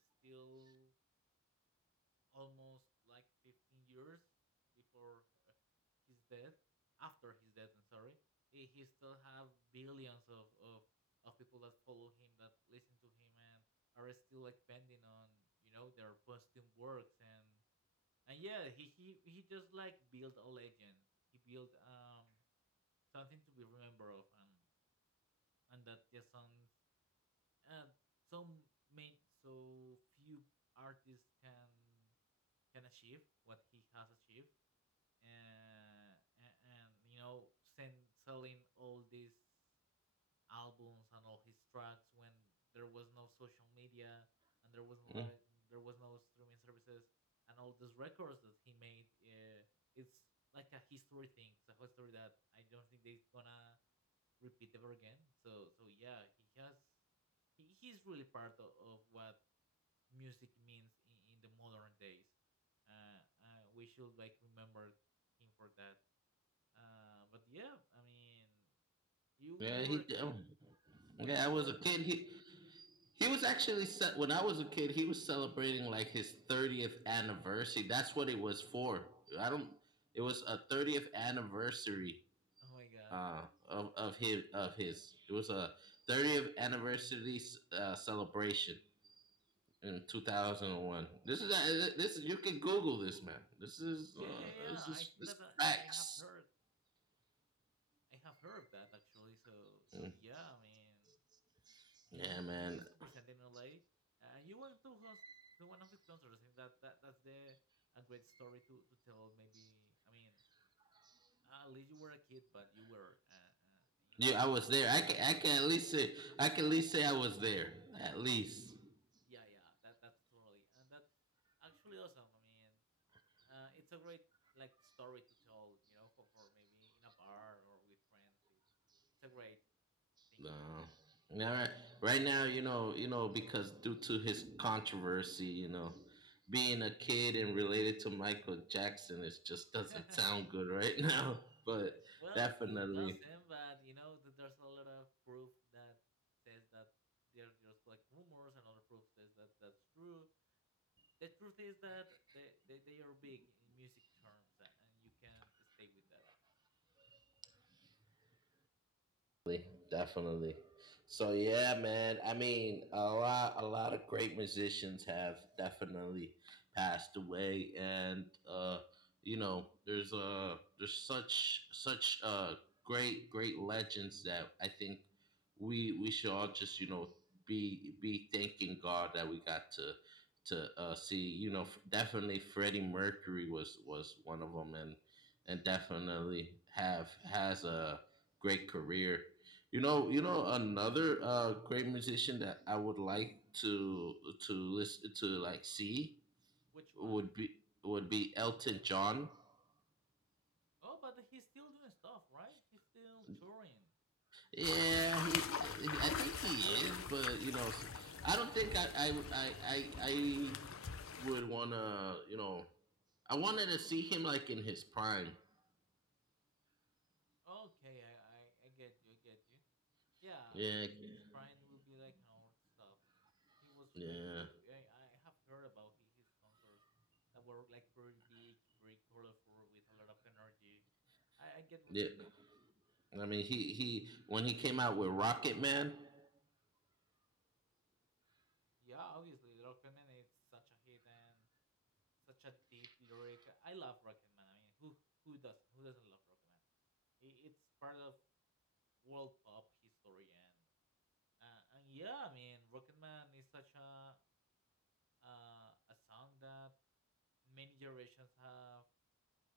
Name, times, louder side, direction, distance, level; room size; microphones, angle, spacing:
voice 1, 0.2-0.9 2.3-4.2 4.9-5.2 6.1-6.5 7.0-8.2 8.5-10.8 11.2-13.6 13.9-17.6 18.3-21.0 21.3-22.4 23.1-24.6 25.7-26.7 27.6-27.9 28.3-29.2 29.4-30.4 30.8-32.1 32.7-34.5 35.2-39.3 40.5-44.3 44.6-47.0 47.5-49.6 49.9-50.2 50.5-53.8 54.4-56.8 57.6-59.3 60.1-62.2 62.9-64.9 65.4-66.0 66.7-68.7 69.4-70.3 71.2-72.0 82.6-83.2 94.2-96.4 98.1-101.1 102.1-103.8 104.2-105.2 105.6-107.6 107.9-110.4 111.4-115.4 116.3-116.4 119.3-121.0 121.6-122.8 123.4-124.2 124.5-128.6 129.2-129.6 130.3-130.4 139.7-140.2 142.2-146.0 146.4-146.9 147.3-150.3 151.2-155.5 155.8-156.2 196.7-197.3 200.8-203.9 217.4-219.6 220.2-220.9 221.3-222.5 222.8-223.0 223.6-226.8 227.3-230.8 231.4-232.3 238.8-240.3 240.5-241.4 242.4-244.9 245.2-246.6 247.2-247.5 247.8-248.2 249.0-249.6 250.0-250.6 251.4-254.2 255.2-256.7 257.5-258.8, right 3 dB, 90° right, 1.1 m, -58 dB
voice 2, 69.6-70.4 71.1-79.8 80.1-82.1 82.6-82.7 83.1-88.8 89.8-95.3 95.6-96.2 99.9-100.1 101.7-101.8 102.1-102.8 105.2-105.3 114.2-118.9 130.4-131.0 131.3-143.2 159.5-168.9 169.2-172.6 172.9-175.0 175.6-177.1 177.5-188.1 188.4-196.1 197.0-197.5 197.8-199.4 203.3-203.4 204.3-210.7 211.2-212.7 213.3-215.4 220.5-221.3 224.0-224.5 231.9-232.5 233.1-236.3, right 3 dB, 20° right, 0.6 m, -40 dB
Walking on the shore splashing, 204.6-211.4, left 6 dB, 80° left, 0.8 m, -43 dB
11.5 x 4.8 x 4.6 m
head